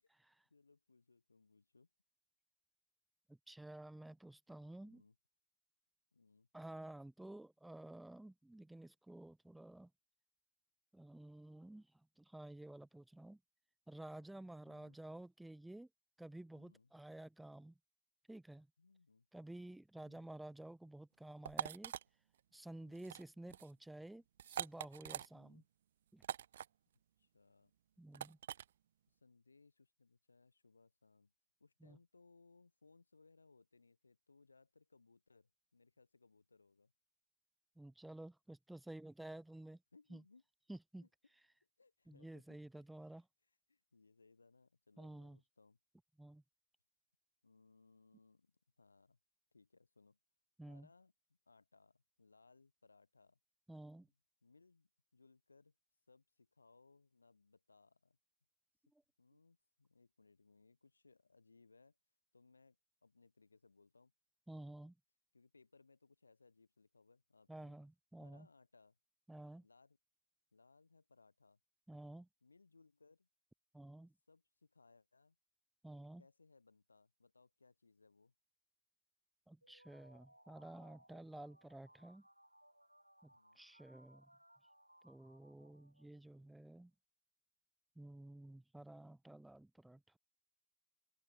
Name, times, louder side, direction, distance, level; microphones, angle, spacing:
voice 1, 0.5-1.9 4.8-5.1 6.1-6.5 14.7-15.0 16.5-16.9 18.8-19.3 20.0-20.3 22.7-23.1 25.3-25.7 27.2-27.7 29.1-31.3 31.6-36.9 39.9-40.4 41.0-41.1 41.8-43.1 43.5-45.8 47.4-49.2 49.5-50.2 50.6-53.4 54.0-54.1 54.4-55.8 56.1-58.2 59.2-62.0 62.3-62.8 63.0-64.1 65.3-67.8 68.2-69.0 69.6-70.0 70.5-71.6 72.4-73.3 74.3-75.4 76.2-78.3 83.3-83.6, left 4 dB, 80° left, 7.0 m, -68 dB
voice 2, 3.3-5.0 6.5-9.9 10.9-11.9 12.2-13.4 13.9-15.9 16.2-17.7 18.3-18.7 19.3-21.9 22.5-24.2 24.5-25.6 26.1-26.2 28.0-28.4 31.8-32.0 37.8-39.8 40.1-40.2 40.7-41.1 42.1-43.3 45.0-45.4 46.2-46.4 50.6-50.9 53.7-54.1 64.5-65.0 67.5-68.5 69.3-69.7 71.9-72.3 73.7-74.1 75.8-76.2 79.5-82.2 83.2-84.3 85.0-86.9 88.0-90.2, right 1 dB, 5° right, 0.4 m, -52 dB
sound 1, 21.4-22.0 22.9-23.2 23.5-23.7 24.4-25.3 26.2-26.7 28.1-28.6, right 10 dB, 60° right, 0.6 m, -43 dB
sound 2, 79.6-86.4, right 1 dB, 90° right, 1.8 m, -67 dB
figure-of-eight pair, 90°, 0 cm